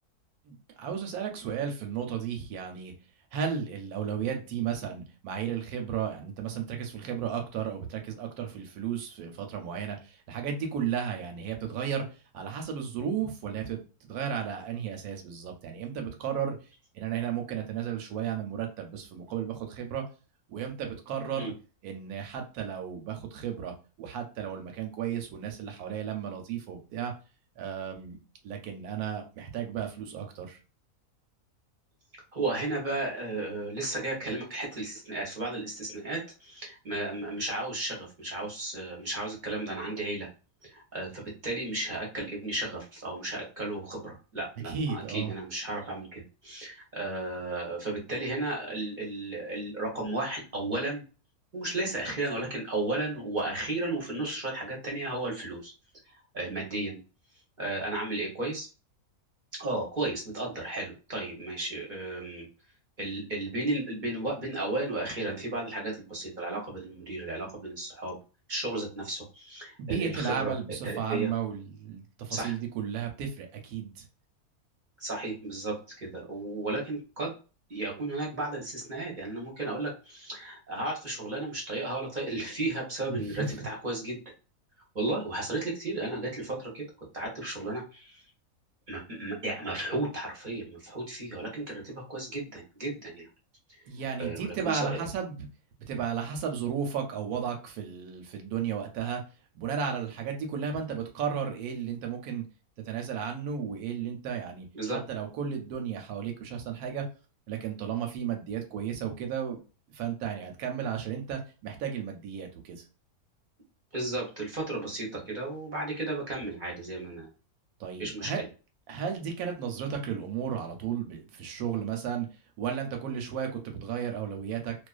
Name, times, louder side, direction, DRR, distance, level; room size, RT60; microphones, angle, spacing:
voice 1, 0.5-2.9 3.3-16.6 16.9-20.0 20.5-21.5 21.8-27.1 27.6-28.2 28.4-30.6 44.6-45.3 69.8-74.1 83.1-83.5 93.9-95.5 95.9-99.2 99.6-102.4 102.9-107.1 107.5-109.6 109.9-112.8 117.8-118.4 118.9-122.3 122.6-124.7, right 8 dB, 85° right, 3 dB, 1.1 m, -34 dB
voice 2, 32.3-40.3 40.6-51.0 51.5-55.7 56.3-57.0 57.6-58.7 59.6-62.5 63.0-68.2 68.5-70.5 70.8-71.3 72.3-72.5 75.0-77.3 77.7-84.2 84.9-86.8 87.1-88.2 88.9-93.3 94.2-95.0 104.7-105.0 113.9-117.3 118.0-118.5, right 2 dB, 40° right, -2 dB, 0.8 m, -34 dB
2.4 x 2.4 x 2.3 m, 0.33 s
omnidirectional pair, 1.6 m